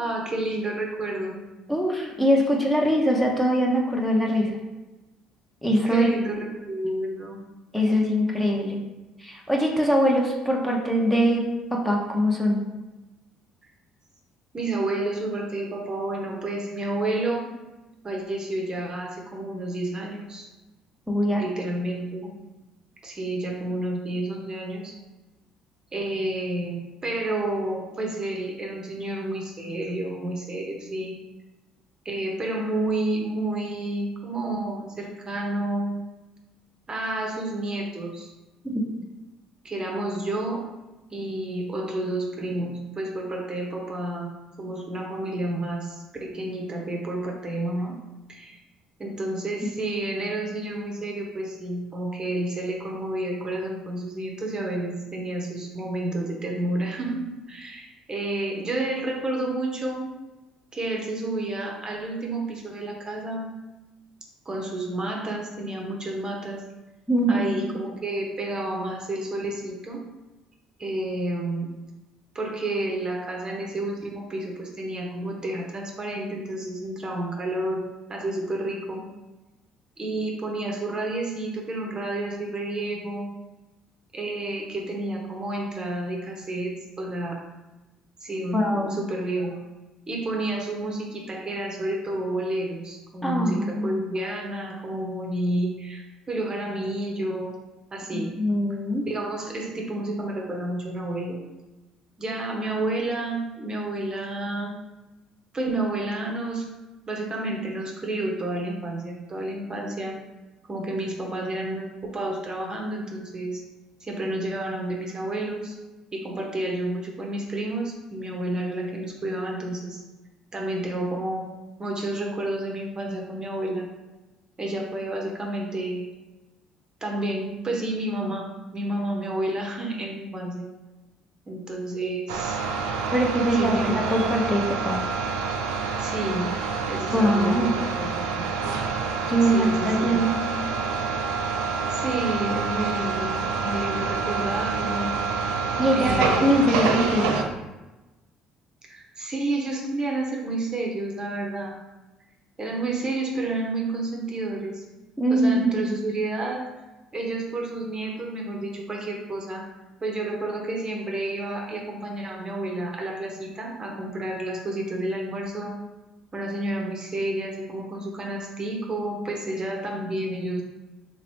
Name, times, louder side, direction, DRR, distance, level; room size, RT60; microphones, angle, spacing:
voice 1, 0.0-1.4 5.9-7.4 14.5-17.5 18.0-20.5 21.4-22.3 23.0-25.0 25.9-31.2 32.0-35.9 36.9-38.3 39.6-40.7 41.1-44.3 44.6-48.0 48.3-48.6 49.0-57.2 57.5-60.1 60.7-63.5 64.5-66.6 67.3-70.0 70.8-71.7 72.3-77.8 78.1-79.0 80.0-83.3 84.1-87.4 88.2-89.6 90.1-97.6 97.9-98.3 99.1-101.4 102.2-104.7 105.5-106.7 107.1-110.2 110.6-113.6 114.0-115.8 116.1-120.0 120.5-121.5 121.8-123.9 124.6-126.1 127.0-130.7 131.5-132.6 133.5-134.1 136.0-136.5 136.9-138.4 139.4-140.2 141.9-145.1 145.9-146.7 148.8-151.8 152.6-154.8 155.3-156.7 157.1-159.7 160.0-165.7 166.3-170.6, right 1 dB, 30° right, 0 dB, 0.7 m, -30 dB
voice 2, 1.7-4.5 5.6-6.1 7.7-8.8 9.2-12.6 21.1-21.4 38.6-38.8 67.1-67.5 88.5-88.9 93.2-94.0 98.1-99.1 133.1-135.0 137.1-137.7 139.3-140.3 145.8-147.3 155.2-155.7, equal, 5° left, -1 dB, 0.7 m, -22 dB
sound 1, 132.3-147.4, right 5 dB, 80° right, 0.3 m, -27 dB
3.0 x 2.9 x 3.0 m, 1.1 s
hypercardioid pair, 55°, 3 cm